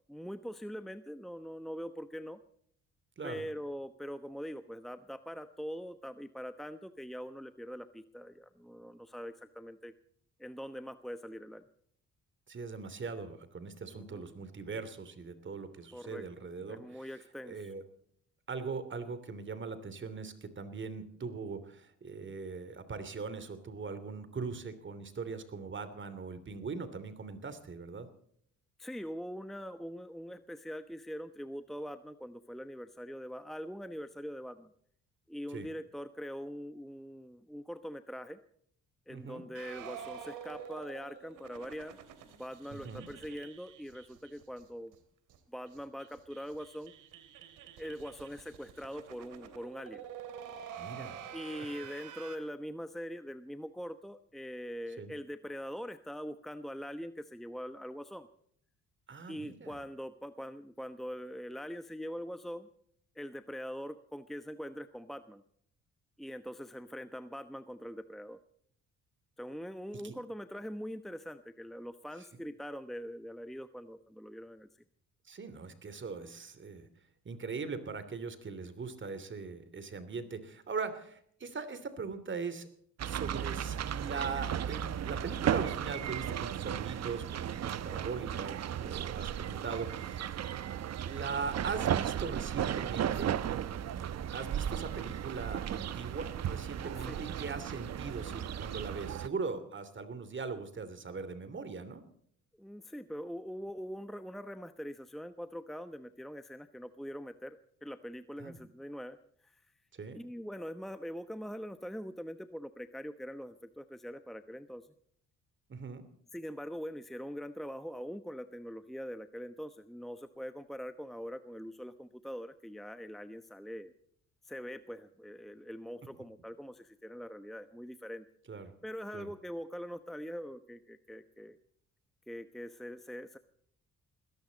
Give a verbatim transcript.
Muy posiblemente, no, no, no veo por qué no. Claro. Pero, pero como digo, pues da, da para todo y para tanto que ya uno le pierde la pista, ya no, no sabe exactamente en dónde más puede salir el año. Sí, es demasiado con este asunto de los multiversos y de todo lo que sucede Correcto. alrededor. Es muy extenso. Eh, algo, algo que me llama la atención es que también tuvo eh, apariciones o tuvo algún cruce con historias como Batman o El Pingüino, también comentaste, ¿verdad? Sí, hubo una, un, un especial que hicieron tributo a Batman cuando fue el aniversario de Batman, algún aniversario de Batman. Y un sí. director creó un, un, un cortometraje en uh-huh. donde el Guasón se escapa de Arkham para variar, Batman lo está persiguiendo y resulta que cuando Batman va a capturar al Guasón, el Guasón es secuestrado por un, por un alien. Mira. Y dentro de la misma serie, del mismo corto, eh, sí. el depredador estaba buscando al alien que se llevó al, al Guasón. Ah, y cuando, cuando, cuando el alien se lleva al Guasón, el depredador con quien se encuentra es con Batman. Y entonces se enfrentan Batman contra el depredador. O sea, un, un, un cortometraje muy interesante que los fans gritaron de, de, de alaridos cuando, cuando lo vieron en el cine. Sí, no, es que eso es eh, increíble para aquellos que les gusta ese, ese ambiente. Ahora, esta, esta pregunta es sobre la, la película original que viste con tus amiguitos, Parabólica, ¿la has visto recientemente? ¿Has visto esa película antigua recientemente y qué has sentido sí, cuando la ves? Seguro hasta algunos diálogos te has de saber de memoria, ¿no? Sí, pero hubo, hubo un, una remasterización en cuatro K donde metieron escenas que no pudieron meter en la película en el setenta y nueve. Sí. Y bueno, es más, evoca más a la nostalgia justamente por lo precario que eran los efectos especiales para aquel entonces. Uh-huh. Sin embargo, bueno, hicieron un gran trabajo aún con la tecnología de aquel entonces. No se puede comparar con ahora con el uso de las computadoras, que ya el alien sale, se ve pues el, el monstruo como tal, como si existiera en la realidad. Es muy diferente. Claro, pero es claro. algo que evoca la nostalgia, que, que, que, que, que, que se, se, se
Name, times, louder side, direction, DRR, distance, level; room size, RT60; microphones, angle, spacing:
voice 1, 0.1-2.4 3.2-9.9 10.4-11.6 13.9-14.2 15.9-16.2 16.6-17.7 28.8-34.7 35.3-38.4 39.1-42.0 42.2-44.9 45.5-46.9 47.8-50.0 51.3-58.3 59.3-62.7 63.1-65.4 66.2-68.4 69.4-74.8 97.0-97.3 102.6-109.6 110.1-114.9 116.3-123.9 124.4-128.3 128.8-131.6 132.3-133.4, equal, ahead, 10 dB, 0.9 m, -43 dB
voice 2, 3.2-3.5 12.5-17.1 17.4-17.8 18.5-28.1 35.5-35.7 39.1-39.4 42.7-43.1 50.8-51.2 55.0-55.1 59.1-59.8 70.0-70.1 75.2-76.9 77.2-82.7 83.0-90.6 91.0-93.4 94.3-102.0 108.4-108.6 109.9-110.2 115.7-116.0 128.5-128.7 129.1-129.3, right 4 dB, 40° right, 12 dB, 2.9 m, -40 dB
sound 1, 39.6-44.7 44.9-45.0 45.3-45.4 45.7-52.4, right 8 dB, 80° right, 3.0 m, -48 dB
sound 2, 83.0-99.3, right 9 dB, 60° right, 1.0 m, -35 dB
20.5 x 17.0 x 4.1 m, 0.65 s
cardioid pair, 90°, 30 cm